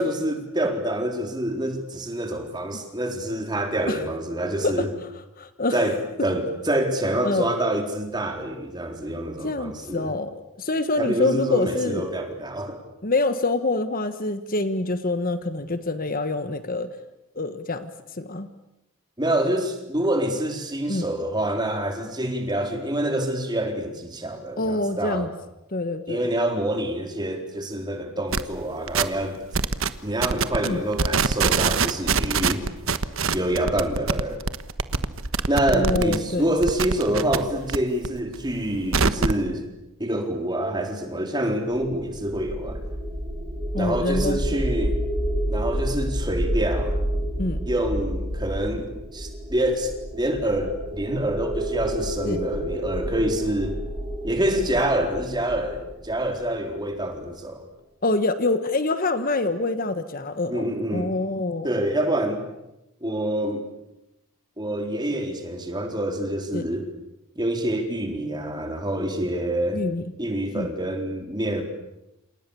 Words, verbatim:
不是钓不到，那只是那只是那种方式，那只是他钓鱼的方式，他就是在等在想要抓到一只大的鱼这样子，用那种方式。这样子哦，所以说你说如果是都钓不到，没有收获的话，是建议就说那可能就真的要用那个饵这样子是吗？没有，就是如果你是新手的话，嗯、那还是建议不要去，因为那个是需要一点技巧的。哦，这样子，对对对。因为你要模拟那些就是那个动作啊，然后你要你要很快的能够感受到就是鱼有咬到你的饵。那你如果是新手的话，我是建议是去就是一个湖啊，还是什么，像人工湖也是会有啊。然后就是去，然后就是垂钓，嗯，用可能。连连饵连饵都不需要是生的，你饵可以是，也可以是假饵，可是假饵假饵是要有味道的那种。哦，有有哎、欸、有还有卖有味道的假饵。嗯嗯哦。对，要不然我我爷爷以前喜欢做的是就是用一些玉米啊，然后一些玉米玉米粉跟面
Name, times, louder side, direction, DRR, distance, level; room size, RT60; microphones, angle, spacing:
voice 1, 0.0-4.9 5.7-10.1 11.0-12.8 19.2-25.3 26.1-29.4 30.0-32.6 33.3-34.4 35.5-39.6 40.0-42.8 43.7-45.0 45.5-47.0 47.7-53.8 54.2-57.6 60.5-61.1 61.6-62.4 63.0-63.6 64.6-66.9 67.4-69.8 70.2-71.6, right 1 dB, 20° right, 4 dB, 4.1 m, -26 dB
voice 2, 5.4-5.9 7.2-7.5 9.4-12.1 13.0-17.0 17.3-18.5 20.9-21.1 24.6-25.3 25.7-26.2 30.6-30.8 35.7-36.5 43.7-44.6 47.4-47.7 52.2-52.4 58.0-61.7 66.5-66.7 69.7-70.0 70.5-70.7, left 2 dB, 40° left, 10 dB, 1.4 m, -26 dB
sound 1, 28.3-28.5 28.9-29.2 29.5-29.9 30.2-30.7 30.9-36.2 36.5-37.8 38.0-39.4, right 4 dB, 65° right, 1.3 m, -23 dB
sound 2, 41.7-56.8, equal, 40° right, 4.5 m, -29 dB
28.5 x 28.0 x 7.1 m, 0.91 s
head